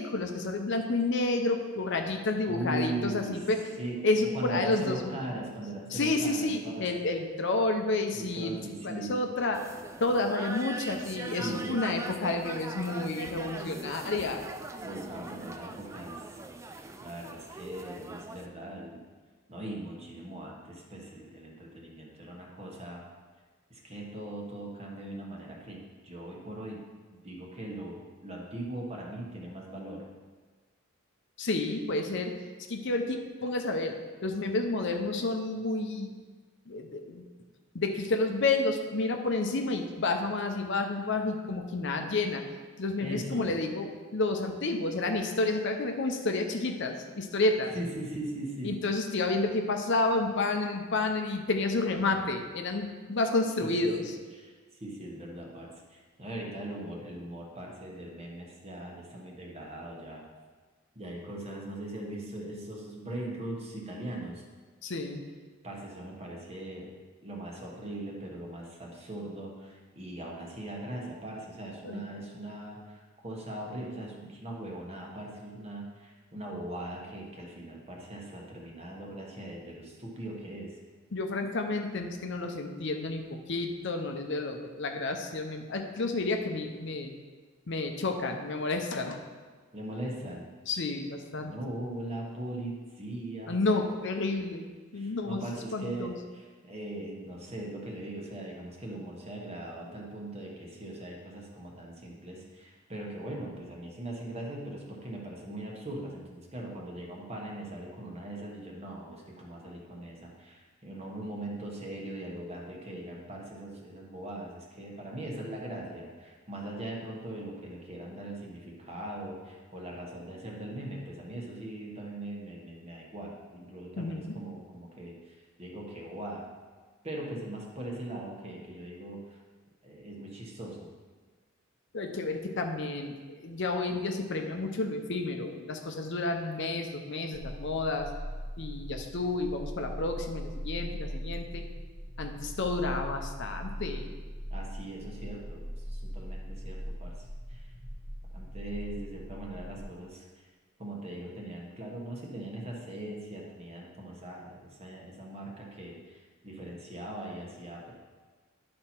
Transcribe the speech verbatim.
Los que son en blanco y negro, con rayitas, dibujaditos, así, pues, Sí, eso por cuando ahí de los dos. hacían, ah, cuando le hacían Sí, sí, a sí, cuando el, el Trollface el y cuál es Trollface. otra, todas, hay muchas, y eso fue una época de memes muy revolucionaria. Claro, claro, es que es verdad. No, y muchísimo antes, pues el, el entretenimiento era una cosa, es que todo, todo cambia de una manera que yo hoy por hoy digo que lo, lo antiguo para mí tiene más valor. Sí, puede ser. Es que hay que ver que pongas a ver, los memes modernos son muy de, de- de que usted los ve, los mira por encima y baja más y baja y baja y como que nada llena. Los memes, como le Eso. digo, los antiguos eran historias, ¿verdad? Que eran como historias chiquitas, historietas. Sí, sí, sí, sí, Y sí. entonces te iba viendo qué pasaba, un panel, un panel y tenía su remate, eran más Sí, sí, construidos. sí. Sí, sí, es verdad, parce. No, y ahorita el humor, el humor, parce, de memes ya, ya está muy degradado, ya. Ya hay cosas, no sé si has visto estos brain roots italianos. Sí. Parce, eso me parece lo más horrible, pero lo más absurdo. Y aún así da gracia, parce. O sea, es una, es una cosa horrible, o sea, es, es una huevonada, parce, es una, una bobada que, que al final, parce, hasta termina dando gracia de, de lo estúpido que es. Yo francamente es que no los entiendo ni un poquito, no les veo lo- la gracia, me- ah, incluso diría que me, me, me chocan, me molestan. Le molestan. Sí, bastante. No, la Ah, policía. no, terrible. No, No, es parce, es que, espantoso. eh, no sé, es lo que le digo, o sea, digamos que el humor se ha degradado a tal punto de que sí, o sea, hay cosas como tan simples, pero que bueno, pues a mí sí me hacen gracias, pero es porque me parecen muy absurdas. Entonces, claro, cuando llega un pan y me sale con una de esas, y yo, no, es que cómo va a salir con esa. Y no un momento serio, dialogando y que digan, parce, esas, esas bobadas. Es que para mí esa es la gracia. Más allá de pronto de lo que le quieran dar el significado o la razón de ser del meme, pues a mí eso sí también me, me, me- me da igual. Incluso también es como, como que yo digo que bobada. Pero pues es más por ese lado que, que yo digo, eh, es muy chistoso. Hay que ver que también ya hoy en día se premia mucho lo efímero. Las cosas duran un mes, dos meses, las modas, y ya estuvo, y vamos para la próxima, y la siguiente, y la siguiente. Antes todo duraba bastante. Ah, sí, eso es cierto, eso es totalmente cierto, parce. Antes, de cierta manera, las cosas, como te digo, tenían, claro, no, sí tenían esa esencia, tenían como esa, esa, esa marca que diferenciaba y hacía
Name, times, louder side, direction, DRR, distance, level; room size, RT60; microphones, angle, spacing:
voice 1, 0.0-3.7 4.0-5.1 5.9-8.6 8.8-9.6 10.0-14.4 31.4-32.3 32.7-34.0 34.2-36.1 36.7-37.2 37.7-42.4 42.8-47.7 48.6-54.0 64.8-65.2 71.8-72.0 81.1-87.1 87.7-89.2 90.7-91.5 93.5-95.4 95.7-96.1 124.0-124.3 131.9-133.1 133.4-138.1 138.6-141.6 142.2-144.1, left 2 dB, 55° left, 5 dB, 0.7 m, -30 dB
voice 2, 2.5-3.5 3.8-4.1 4.3-6.8 8.1-9.2 11.3-11.8 14.8-19.0 19.5-23.0 23.7-30.1 43.0-43.5 47.7-48.8 53.6-53.7 54.0-54.5 54.8-60.2 60.9-64.4 65.6-66.9 67.2-80.8 89.7-90.5 91.4-93.6 94.9-126.5 127.0-129.4 129.8-130.9 144.5-147.7 148.3-150.5 150.8-157.9, right 1 dB, 30° right, -1 dB, 1.2 m, -40 dB
sound 1, 9.5-18.5, right 2 dB, 15° right, 0.3 m, -41 dB
sound 2, 137.3-149.8, equal, 5° left, 1.4 m, -40 dB
11.0 x 4.3 x 4.4 m, 1.4 s
head